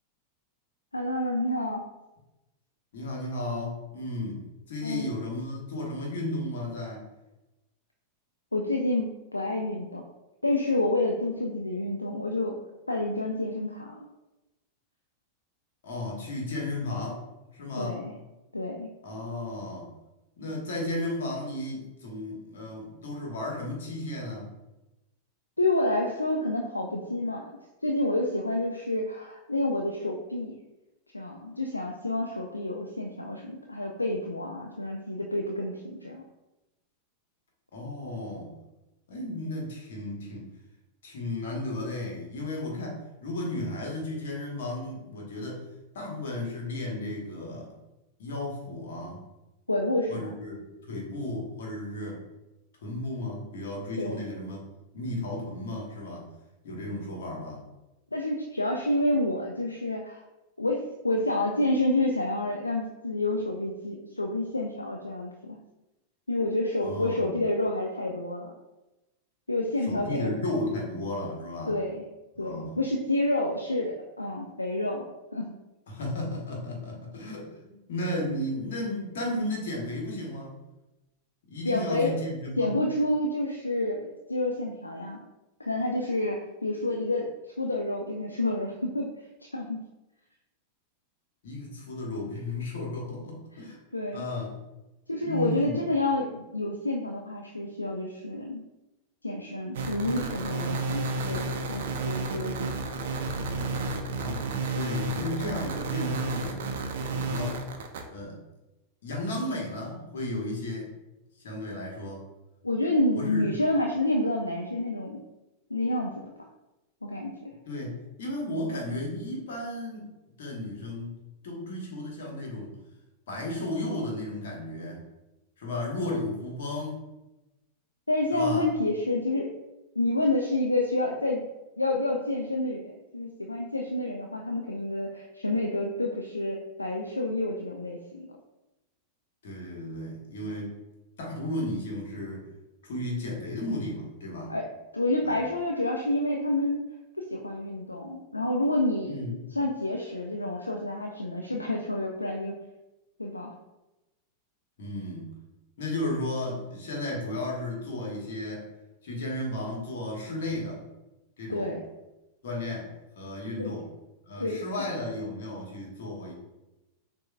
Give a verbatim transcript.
Hello，你好。你好，你好，嗯，最近有嗯，什么做什么运动吗？在我最近不爱运动，但是我为了督促自己运动，我就办了一张健身卡了。哦，去健身房是吗？对对，哦，那在健身房你总呃都是玩儿什么器械呢？对于我来说，可能跑步机嘛。最近我又喜欢就是练我的手臂，这样就想希望手臂有线条什么的，还有背部啊，就让自己的背部更挺，这样。哦，哎，那挺挺挺难得的哎，因为我看如果女孩子去健身房，我觉得大部分是练这个腰腹啊，腿部是或者吧？是腿部，或者是臀部吗？比较追求那个对。什么蜜桃臀嘛，是吧？有这种说法儿吧？但是主要是因为我就是我喜我想要健身，就是想要让自己有手臂肌、手臂线条这样子，因为我觉得手我手臂啊，的肉还是太多了，有线手臂的条感。肉太多了，是吧？对对，不啊，是肌肉，是嗯肥肉。那你那单纯的减肥不行吗？一定要去减肥健身吗？减不出就是肌肉线条呀，可能它就是比如说一个粗的肉变成瘦肉这样子。一个粗的肉变成瘦肉，对。啊，就是我觉得真的嗯，要有线条的话，是需要就是健身，就密集的健身。对对，就是这样会变成什么？呃，阳刚美呢，会有一些相对来说我觉得女不是。女生还是练不到男生那种那样子的吧，我感觉。对，因为我感觉一般的女生都追求的像那种白瘦幼的那种感觉，是吧？弱柳扶风，但是现在问是吧？题是，就是你问的是一个需要在要要健身的人，就是喜欢健身的人的话，他们肯定的审美都都不是白瘦幼这种类型了。对对对对，因为大多数女性是出于减肥的目的嘛，对吧？哎，我觉得白瘦幼主要是因为他们不喜欢运动，然后如果你嗯，像节食这种瘦下来，它只能是白瘦幼，不然就，对吧？嗯，那就是说，现在主要是做一些去健身房做室内的这种对锻炼和运对动，呃，对，室外的有没有去做过？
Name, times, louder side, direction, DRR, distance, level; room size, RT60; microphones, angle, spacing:
voice 1, 0.9-1.8 4.8-5.0 8.5-10.0 10.4-12.6 12.9-14.1 17.8-18.1 18.5-18.9 25.6-27.5 27.8-30.6 31.1-36.2 49.7-50.3 54.0-54.2 58.1-60.2 60.6-65.6 66.3-68.5 69.5-70.3 71.7-72.0 72.4-75.1 75.3-75.5 81.6-82.2 82.6-85.2 85.6-87.3 87.6-89.1 89.4-89.8 93.5-93.6 93.9-94.2 95.1-98.6 99.2-102.8 112.6-115.2 115.7-116.3 117.0-117.6 128.1-129.5 130.0-131.5 131.8-138.4 144.5-144.7 144.9-152.5 153.2-153.5 161.5-161.8 163.6-163.7 164.4-164.6, left 1 dB, 80° left, 2 dB, 0.3 m, -29 dB
voice 2, 2.9-7.0 15.8-17.2 17.5-18.0 19.0-19.9 20.4-24.5 37.7-38.5 39.1-40.5 41.0-45.7 45.9-47.7 48.2-49.2 50.1-50.6 50.9-52.2 52.8-54.6 54.9-56.3 56.6-57.6 66.8-67.4 69.8-71.8 72.3-72.8 75.9-80.5 81.5-82.7 91.4-93.8 94.1-94.5 95.2-95.8 104.2-106.7 107.1-107.6 108.1-108.4 109.0-110.9 111.4-112.2 113.1-113.5 117.6-120.0 120.4-121.2 121.4-122.8 123.3-125.0 125.6-127.0 128.3-128.7 139.4-140.7 141.2-142.5 142.8-144.5 145.2-145.3 149.0-149.4 154.8-155.4 155.8-158.7 159.0-160.8 161.4-161.8 162.4-163.9 164.3-166.3, left 1 dB, 60° left, -1 dB, 1.3 m, -34 dB
sound 1, 99.7-108.0, right 3 dB, 55° right, 0.5 m, -31 dB
6.3 x 2.6 x 2.4 m, 1.0 s
figure-of-eight pair, 90°, 0 cm